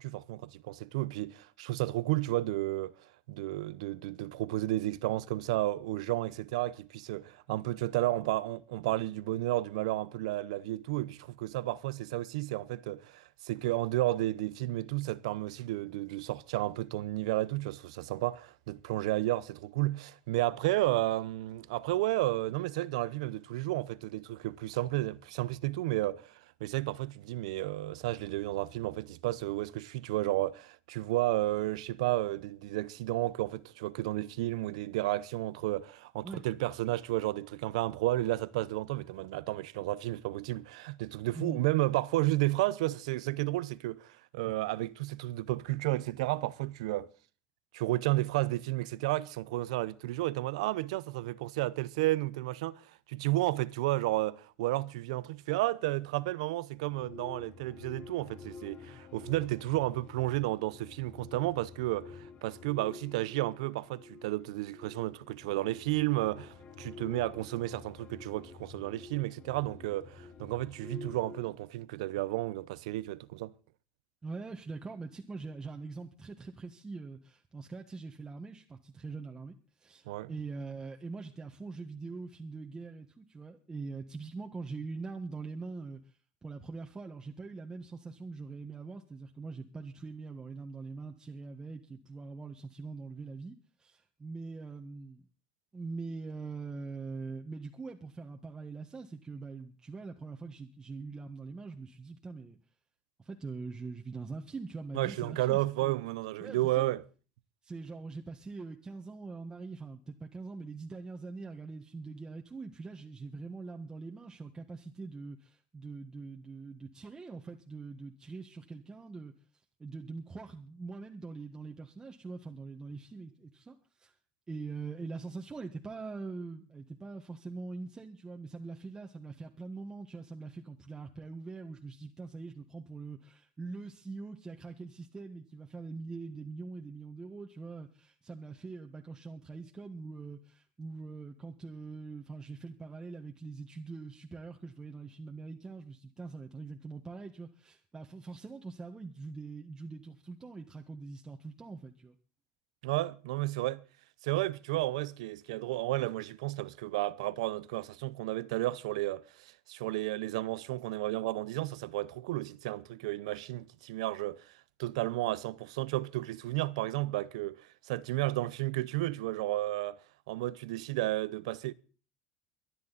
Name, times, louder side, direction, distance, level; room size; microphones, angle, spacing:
voice 1, 0.0-2.9 3.3-26.3 26.6-47.1 47.7-52.8 53.1-73.5 80.1-80.3 104.9-107.0 152.8-153.8 154.2-164.4 164.8-170.0 170.3-171.7, right 17 dB, 90° right, 0.7 m, -32 dB
voice 2, 41.3-41.7 74.2-95.3 95.7-102.6 103.2-106.0 106.4-106.9 107.6-119.3 119.8-124.1 124.5-152.1, right 4 dB, 20° right, 1.5 m, -43 dB
sound 1, 56.7-71.4, left 4 dB, 55° left, 5.3 m, -49 dB
23.5 x 10.0 x 4.1 m
supercardioid pair, 110°, 3 cm